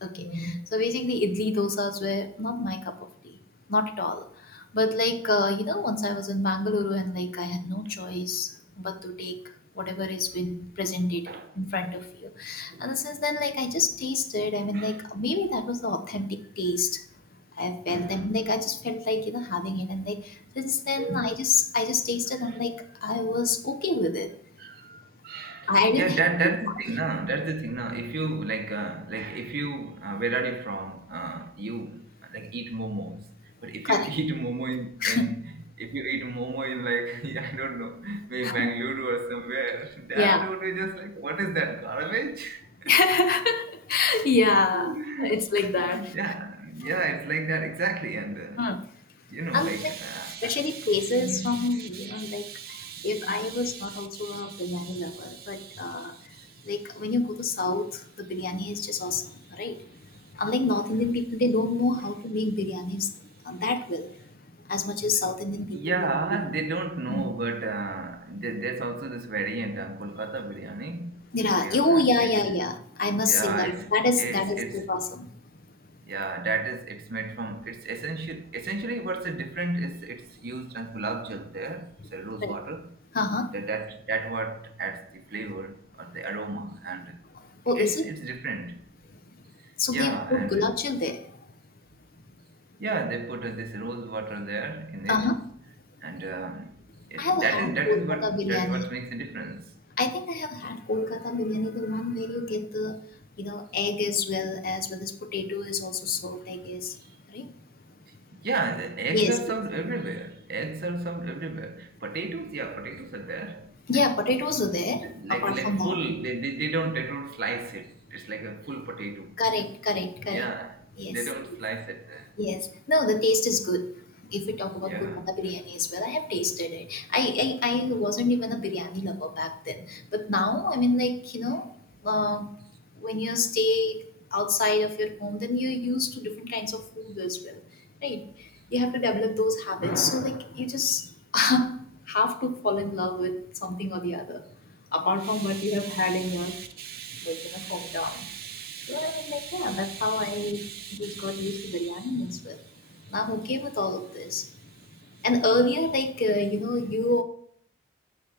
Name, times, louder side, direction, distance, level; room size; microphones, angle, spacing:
voice 1, 0.0-2.9 3.7-4.2 4.7-8.5 8.8-9.4 9.8-11.3 11.6-17.0 17.6-20.2 20.6-22.7 23.0-24.3 25.7-26.2 33.8-34.1 35.0-35.3 38.4-38.6 40.1-40.4 42.9-46.1 48.6-48.8 49.5-50.0 50.4-52.5 53.0-56.1 56.7-57.9 58.2-59.2 59.5-59.8 60.4-63.1 63.5-64.1 64.7-66.1 67.1-67.2 71.3-75.3 82.4-82.5 83.1-83.5 87.7-88.0 89.8-91.2 95.1-95.4 97.2-98.8 100.0-103.0 103.4-106.9 107.3-107.4 109.1-109.3 113.9-116.0 119.4-120.5 121.0-121.2 121.5-121.6 122.4-123.9 124.3-131.7 132.0-132.5 133.0-134.0 134.3-137.6 138.0-138.2 138.7-141.0 141.3-141.7 142.1-144.4 144.9-146.6 147.3-148.3 148.9-150.7 150.9-152.6 153.1-154.4 155.2-157.2, left 3 dB, 50° left, 0.7 m, -27 dB
voice 2, 17.9-18.2 21.0-21.3 22.5-22.6 23.9-24.0 24.6-33.3 33.6-35.3 35.8-42.9 44.7-45.4 45.8-48.6 49.3-56.7 65.7-71.3 71.6-72.3 73.3-73.9 74.2-74.8 76.1-82.9 83.5-87.2 87.7-88.8 89.9-90.7 92.8-95.3 96.0-96.8 97.1-99.7 108.4-114.0 114.9-119.7 120.3-120.8 121.1-122.3 124.8-125.3 145.2-152.1 153.0-153.1, right 3 dB, 55° right, 0.8 m, -33 dB
6.7 x 6.2 x 5.7 m
head